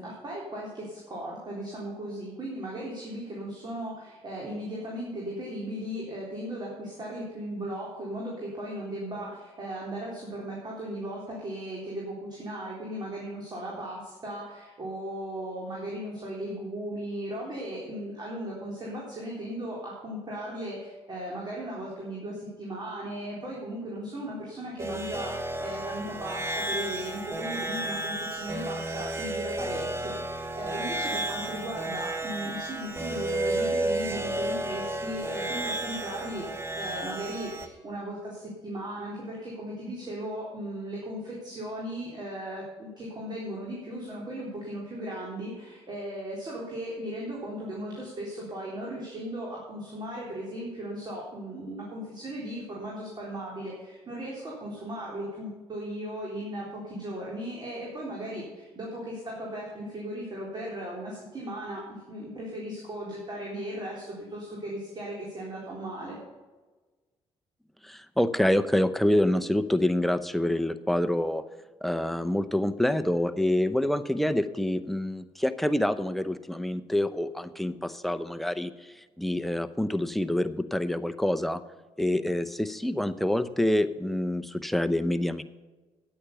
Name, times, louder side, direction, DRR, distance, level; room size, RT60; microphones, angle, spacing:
voice 1, 0.0-66.2, right 1 dB, 40° right, -4 dB, 3.9 m, -37 dB
Tanpura in E, 24.8-37.7, right 1 dB, 20° right, 1.4 m, -32 dB
voice 2, 67.8-71.4 71.8-81.6 82.0-85.4, left 1 dB, ahead, 10 dB, 0.7 m, -27 dB
10.5 x 8.6 x 6.9 m, 1.3 s
cardioid pair, 85°, 11 cm